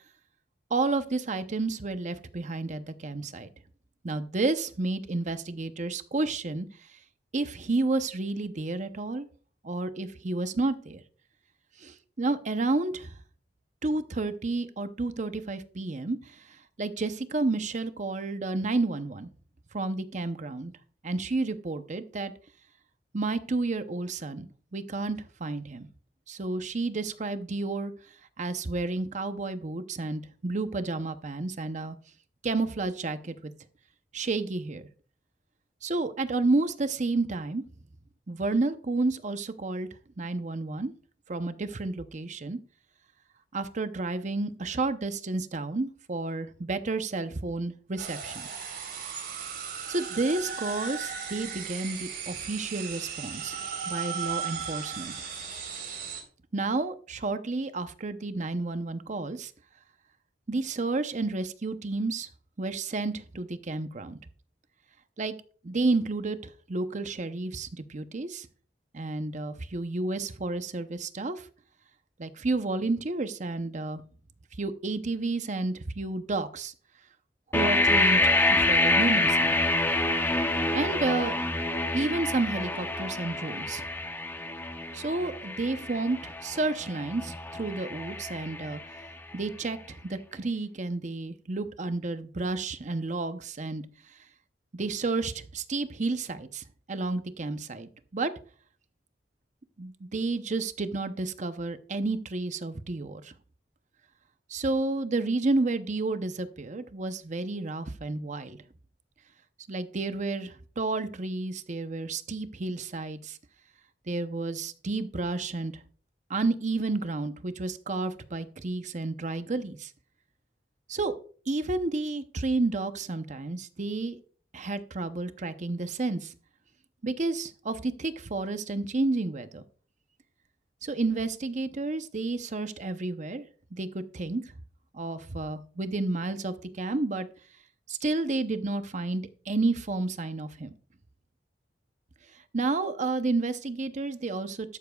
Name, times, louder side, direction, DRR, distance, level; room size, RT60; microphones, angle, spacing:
voice 1, 0.7-3.5 4.0-6.7 6.9-7.0 7.3-9.3 9.6-11.0 11.8-13.1 13.8-19.3 19.7-20.7 21.0-22.3 23.1-25.9 26.3-27.9 28.4-32.0 32.4-33.5 34.1-34.9 35.8-37.6 38.3-39.9 40.2-40.9 41.3-42.6 43.5-48.5 49.9-55.3 56.5-59.5 60.5-62.3 62.6-64.2 65.2-65.3 65.6-68.5 68.9-71.5 72.2-74.0 74.6-76.7 77.5-79.6 80.7-81.4 81.9-83.8 84.9-88.8 89.3-93.9 94.7-98.3 99.8-103.3 104.5-108.6 109.7-113.4 114.1-115.8 116.3-119.9 120.9-121.1 121.5-124.2 124.5-126.3 127.0-129.6 130.8-134.4 134.9-137.3 137.9-140.7 142.3-144.8, right 3 dB, 45° right, 10 dB, 0.7 m, -31 dB
sound 1, 48.0-56.2, right 6 dB, 60° right, 3.9 m, -36 dB
sound 2, 77.5-89.3, left 2 dB, 10° left, 0.9 m, -27 dB
13.0 x 12.0 x 2.3 m, 0.43 s
head